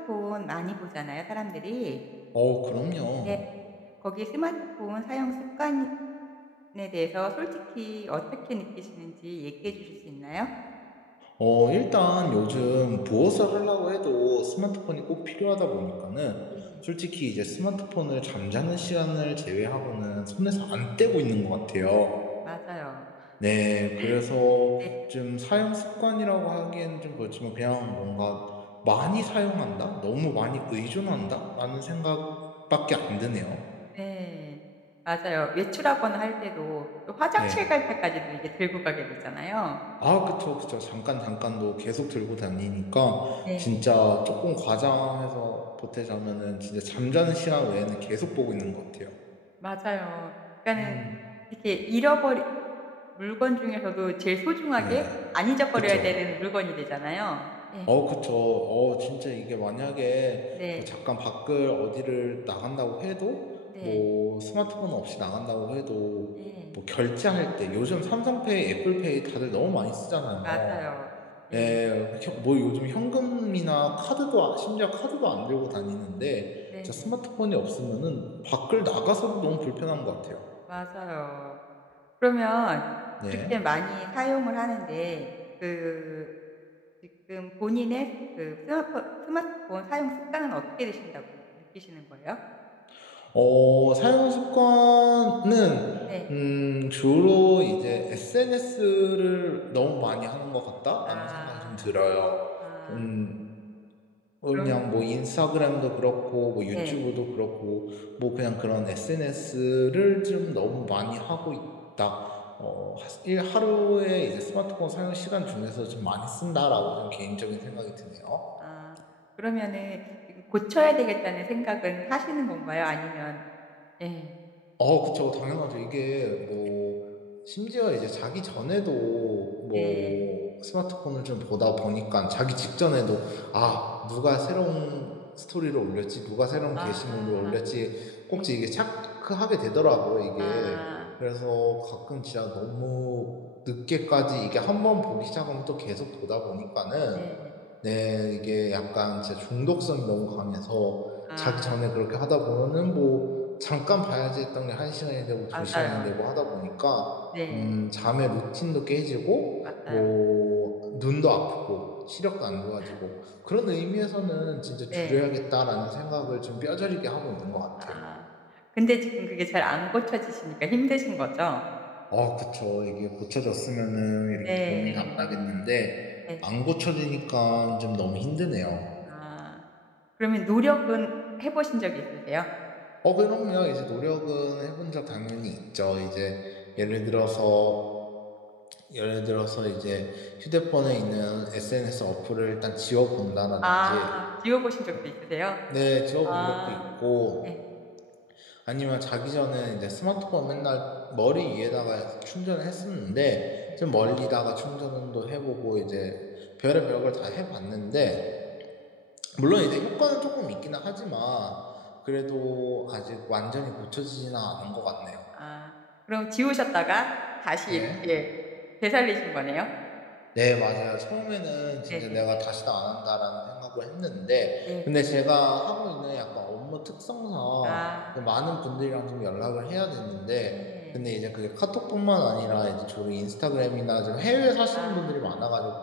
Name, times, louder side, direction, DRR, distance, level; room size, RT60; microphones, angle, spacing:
voice 1, 0.1-2.0 3.2-3.4 4.0-4.5 4.8-5.9 6.7-7.5 7.8-8.2 8.5-8.6 8.9-10.5 16.5-16.7 20.5-20.6 22.5-23.0 24.0-24.2 33.9-34.6 35.1-36.9 37.2-39.8 43.5-43.8 49.6-50.3 50.7-51.0 51.6-52.4 53.2-55.0 55.3-57.9 60.5-60.9 63.8-64.0 66.4-66.8 70.4-71.1 71.5-71.8 76.7-77.1 80.7-81.6 82.2-82.8 83.3-85.3 85.6-86.3 87.3-88.1 88.4-89.0 89.3-89.4 89.7-91.4 91.7-92.4 96.1-96.3 101.1-101.9 102.6-103.1 104.5-104.9 106.7-107.0 118.6-119.0 119.4-120.0 120.5-123.4 124.0-124.3 129.7-130.3 133.7-133.8 136.8-137.6 138.3-138.5 140.4-141.1 147.2-147.5 151.3-151.8 155.5-156.1 157.3-157.8 159.9-160.1 162.8-163.0 164.9-165.3 167.9-168.3 168.8-171.6 174.4-175.2 176.3-176.5 179.1-179.6 180.2-181.1 181.4-182.5 186.8-186.9 193.6-195.6 196.3-196.9 197.5-197.6 202.6-202.8 215.4-215.7 216.1-217.1 217.4-218.3 218.8-219.7 221.9-222.2 224.7-224.8 227.6-228.3 230.5-231.1 234.8-235.1, equal, 5° right, 4 dB, 0.4 m, -29 dB
voice 2, 2.3-3.3 11.2-16.4 16.8-22.2 23.4-24.7 25.1-28.4 28.8-32.2 32.7-33.6 37.4-37.6 40.0-45.6 45.9-49.1 50.8-51.1 54.8-55.0 55.9-56.0 57.9-60.4 60.9-63.4 63.8-66.2 66.7-70.8 71.5-76.4 76.8-80.4 83.2-83.5 92.9-95.8 96.3-102.4 102.9-103.4 104.4-111.6 112.0-112.1 112.6-118.4 124.8-126.9 127.5-135.1 135.5-138.9 139.2-140.8 141.2-143.3 143.7-147.2 147.8-150.9 151.4-153.2 153.6-157.0 157.5-159.4 159.9-161.4 161.7-161.8 162.1-163.1 163.4-168.0 172.1-175.9 176.4-178.9 183.0-187.7 188.9-194.1 195.7-197.4 198.4-200.8 201.1-203.4 203.8-206.1 206.6-208.2 209.3-211.5 212.1-215.2 217.7-218.0 220.4-227.8 228.1-230.5 230.9-235.8, left 3 dB, 50° left, 8 dB, 0.5 m, -27 dB
14.5 x 7.0 x 3.9 m, 2.4 s
head